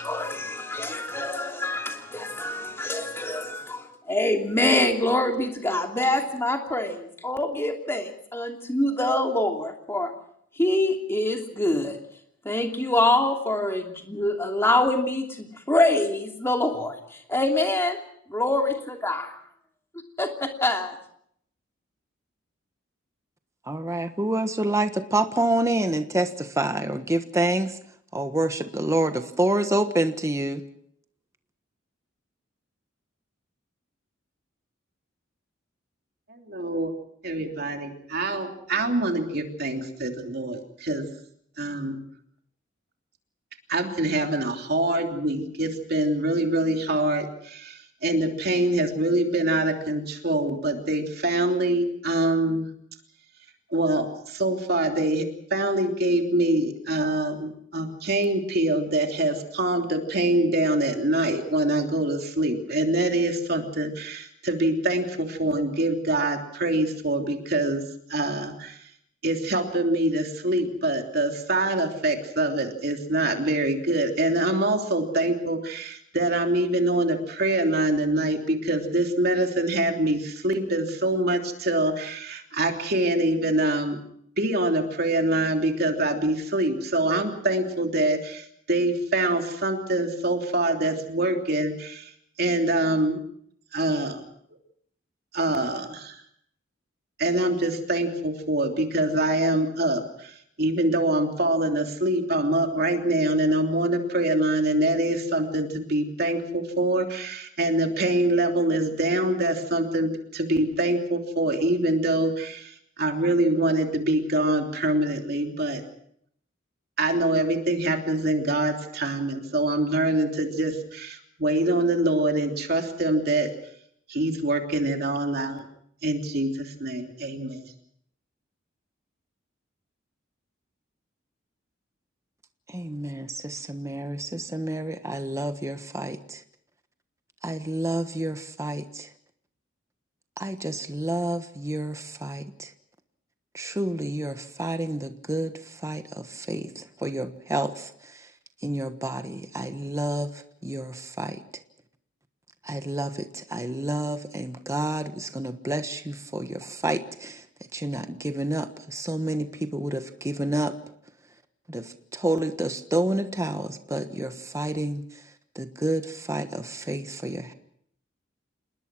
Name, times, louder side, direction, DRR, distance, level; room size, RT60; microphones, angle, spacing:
voice 1, 0.0-10.1 10.5-12.0 12.4-18.0 18.3-19.4 19.9-21.0, left 1 dB, 15° left, 3 dB, 2.8 m, -25 dB
voice 2, 23.7-27.8 28.1-30.6 132.7-136.4 137.4-139.1 140.4-142.7 143.5-148.3 148.6-151.4 152.6-157.4 157.7-160.8 161.7-165.2 165.5-167.5, right 1 dB, 15° right, 8 dB, 1.3 m, -28 dB
voice 3, 36.3-36.9 37.2-41.1 41.6-42.0 43.7-52.7 53.7-67.8 68.1-68.8 69.2-84.0 84.4-92.1 92.4-93.2 93.7-94.2 95.3-96.2 97.2-115.8 117.0-123.5 124.1-125.6 126.0-127.6, right 1 dB, 50° right, 4 dB, 3.2 m, -25 dB
28.0 x 20.5 x 6.2 m, 0.68 s
head